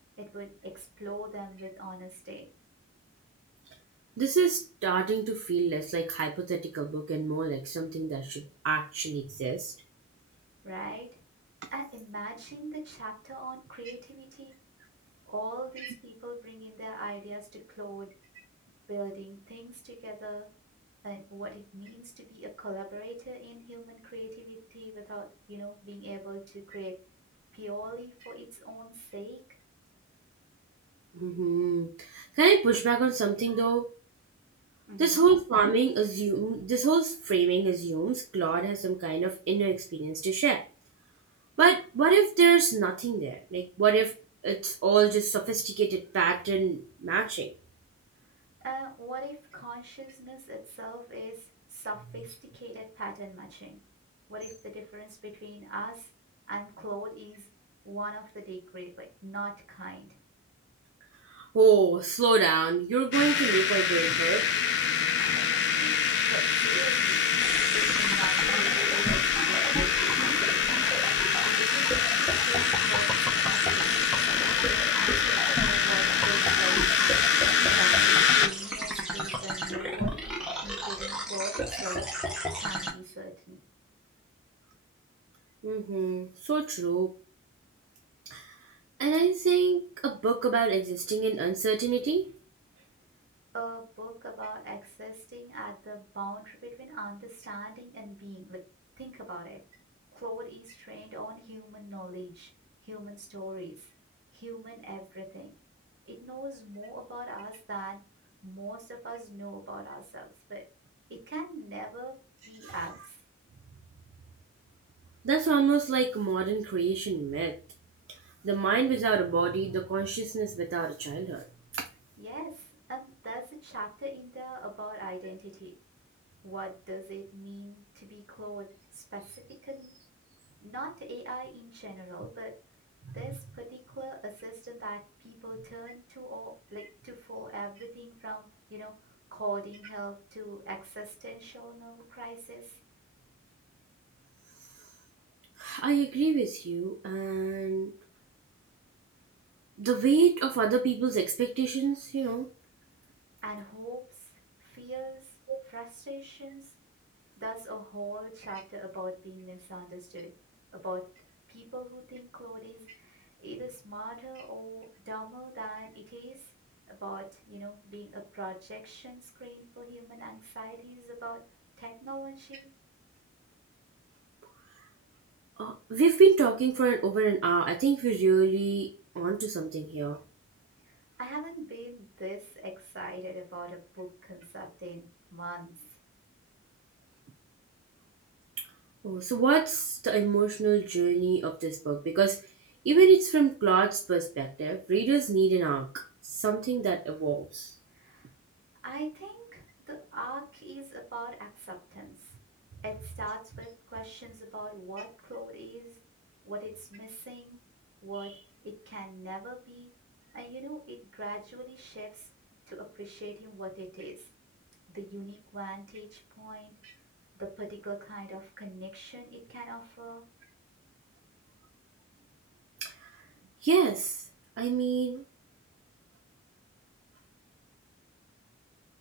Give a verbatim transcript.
It would explore them with honesty. This is starting to feel less like hypothetical book and more like something that should actually exist. Right? And imagine the chapter on creativity. All these people bring in their ideas to Claude, building things together, and what it means to be a collaborator in human creativity without, you know, being able to create purely for its own sake. Hmm. Can I push back on something though? This Mm-hmm. whole farming assume this whole framing assumes Claude has some kind of inner experience to share. But what if there's nothing there? Like what if it's all just sophisticated pattern matching? Uh, what if consciousness itself is sophisticated pattern matching? What if the difference between us and Claude is one of the degree, but not kind? Oh, slow down. You're going to make my brain hurt. But seriously, just imagine the chaos that would happen. If you could trace Claude's consciousness, and picture what looks like spontaneous reason, no one, including Claude itself, can be certain. Mm-hmm. So true. And I think a book about existing in uncertainty. A book about existing at the boundary between understanding and being. Like, think about it. Claude is trained on human knowledge, human stories, human everything. It knows more about us than most of us know about ourselves, but it can never be us. That's almost like a modern creation myth. The mind without a body, the consciousness without a childhood. Yes, and there's a chapter in there about identity. What does it mean to be Claude specifically? Not A I in general, but this particular assistant that people turn to or like to for everything from, you know, coding help to existential crisis. I agree with you, and the weight of other people's expectations, you know. And hopes, fears, frustrations. There's a whole chapter about being misunderstood, about people who think Claude is either smarter or dumber than it is, about, you know, being a projection screen for human anxieties about technology. Uh, we've been talking for an, over an hour. I think we're really onto something here. I haven't been this excited about a book concept in months. Oh, so what's the emotional journey of this book? Because even it's from Claude's perspective, readers need an arc, something that evolves. I think the arc is about acceptance. It starts with questions about what Claude is, what it's missing, what it can never be, and you know, it gradually shifts to appreciating what it is, the unique vantage point, the particular kind of connection it can offer. Yes, I mean,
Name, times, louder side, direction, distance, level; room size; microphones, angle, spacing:
voice 1, 0.2-2.5 10.6-11.1 11.7-14.5 15.3-18.1 18.9-20.5 21.0-26.9 27.5-29.4 34.9-35.3 48.6-53.8 54.3-56.1 56.5-57.5 57.8-60.1 65.2-67.3 67.7-70.9 71.4-74.0 74.2-82.1 82.6-83.6 93.5-98.6 99.0-99.6 100.1-102.5 102.8-103.9 104.3-105.5 106.1-108.1 108.4-110.6 111.1-112.2 112.4-113.2 122.2-125.7 126.4-128.7 128.9-129.9 130.6-132.5 133.1-142.8 153.4-154.3 154.6-155.3 155.7-156.6 157.4-160.3 160.7-161.0 161.5-166.5 166.9-171.4 171.8-172.7 181.2-185.1 185.3-185.7 197.9-198.3 198.8-202.3 202.8-206.0 206.4-207.6 208.0-208.4 208.6-209.9 210.3-212.3 212.7-214.3 214.9-216.7 217.4-220.2, right 1 dB, 65° right, 1.1 m, -41 dB
voice 2, 4.2-9.7 15.8-15.9 31.1-33.9 35.0-40.7 41.6-44.1 44.4-47.5 61.3-64.5 85.6-87.1 88.3-88.6 89.0-92.3 112.6-112.7 115.2-117.6 118.4-121.5 121.7-121.9 133.1-133.2 145.6-147.9 149.8-152.5 155.5-155.6 175.6-178.9 179.2-180.2 188.6-188.7 189.0-192.4 192.8-197.7 222.8-223.1 223.6-224.2 224.6-225.2, right 6 dB, 85° right, 0.4 m, -26 dB
sound 1, 63.1-78.5, left 8 dB, 65° left, 0.3 m, -25 dB
sound 2, 67.4-82.9, right 1 dB, 5° right, 0.4 m, -34 dB
2.8 x 2.1 x 3.3 m
head